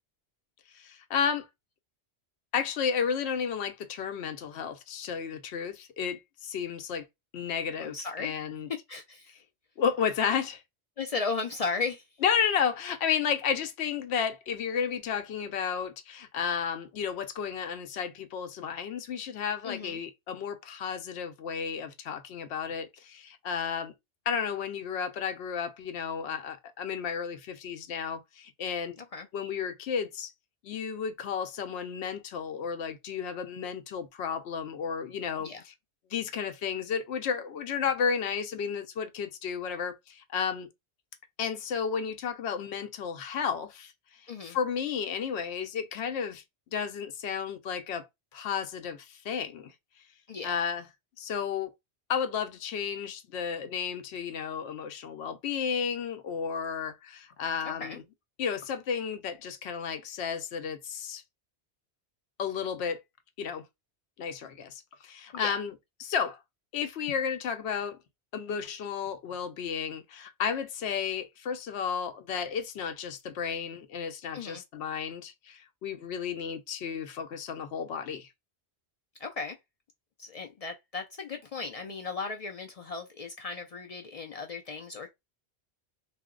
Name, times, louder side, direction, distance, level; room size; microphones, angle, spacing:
voice 1, 0.7-1.5 2.5-7.0 7.3-8.7 9.8-10.6 12.2-23.9 24.3-29.0 29.3-30.3 30.6-35.7 36.1-40.7 41.4-43.9 44.4-46.4 46.7-48.1 48.3-49.7 50.4-50.9 51.2-51.7 52.1-58.0 58.4-61.2 62.4-63.0 63.4-63.6 64.2-65.7 66.0-66.4 66.7-68.0 68.3-78.3, left 7 dB, 85° left, 0.9 m, -32 dB
voice 2, 7.8-8.3 8.9-9.3 11.0-12.0 19.6-20.0 29.1-29.3 35.4-35.6 44.3-44.6 50.3-50.6 57.6-58.0 65.3-65.5 74.3-74.6 79.2-79.6 80.2-85.1, left 4 dB, 60° left, 0.4 m, -36 dB
2.8 x 2.1 x 3.7 m
omnidirectional pair, 1.1 m